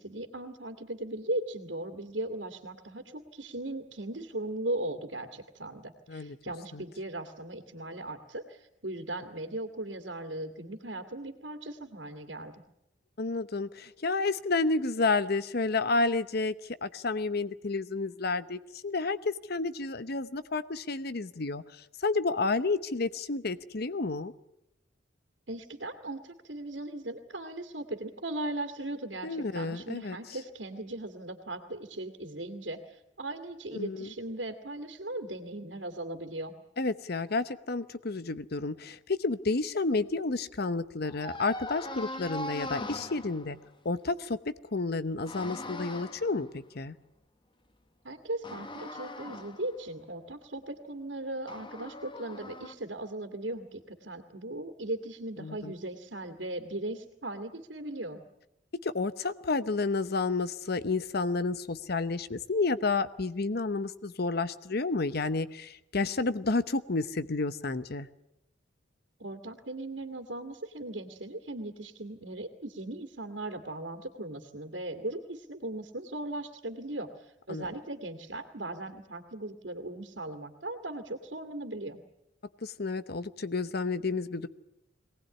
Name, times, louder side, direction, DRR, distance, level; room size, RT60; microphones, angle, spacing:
voice 1, 0.0-12.5 25.5-36.5 48.0-58.2 69.2-77.1 77.5-82.0, right 1 dB, 75° right, 4 dB, 2.3 m, -38 dB
voice 2, 13.2-24.3 29.2-30.2 33.7-34.1 36.8-43.6 43.8-44.4 44.7-46.9 55.4-55.7 58.8-68.1 77.5-77.7 82.6-84.5, left 3 dB, 60° left, 13 dB, 0.9 m, -30 dB
sound 1, 41.0-43.6 45.1-46.5 48.4-49.8 51.5-52.7, left 1 dB, 25° left, 1.2 m, -41 dB
23.0 x 19.0 x 9.8 m, 0.84 s
head